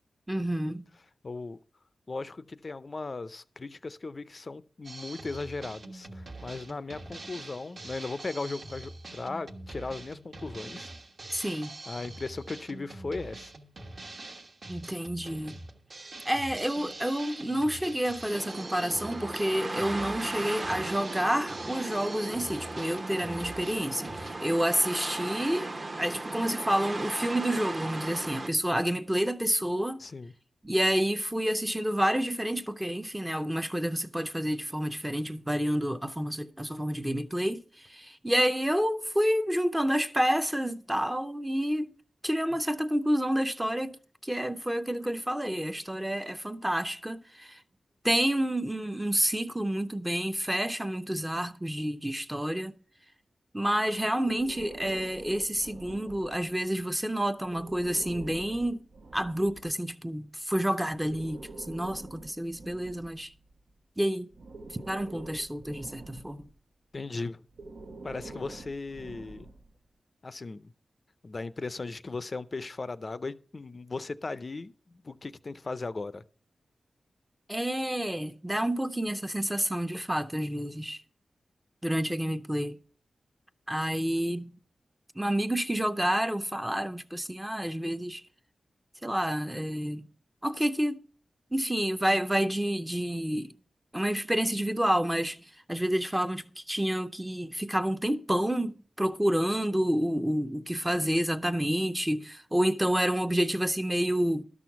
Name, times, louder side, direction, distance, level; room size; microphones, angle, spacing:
voice 1, 0.3-0.9 11.3-11.7 14.7-15.6 16.2-25.7 26.0-30.0 30.6-41.9 42.2-47.6 48.0-52.8 53.5-58.9 59.1-63.3 64.0-64.3 64.7-66.5 77.5-81.0 81.8-82.8 83.7-84.5 85.2-88.2 89.0-90.1 90.4-91.0 91.5-93.5 93.9-104.4, equal, 10° right, 0.5 m, -29 dB
voice 2, 1.2-1.6 2.1-10.9 11.9-13.5 30.0-30.3 66.9-67.4 68.0-69.5 70.2-70.7 71.2-76.2, left 3 dB, 40° left, 0.5 m, -37 dB
Drum kit, 4.8-24.3, right 2 dB, 50° right, 1.2 m, -44 dB
sound 1, 18.3-28.5, right 2 dB, 35° right, 0.8 m, -37 dB
Breathing, 54.2-56.7 57.4-59.8 60.9-63.7 64.3-66.5 67.5-69.8, right 2 dB, 85° right, 0.9 m, -46 dB
12.0 x 6.2 x 5.8 m
wide cardioid pair, 120°, 0 cm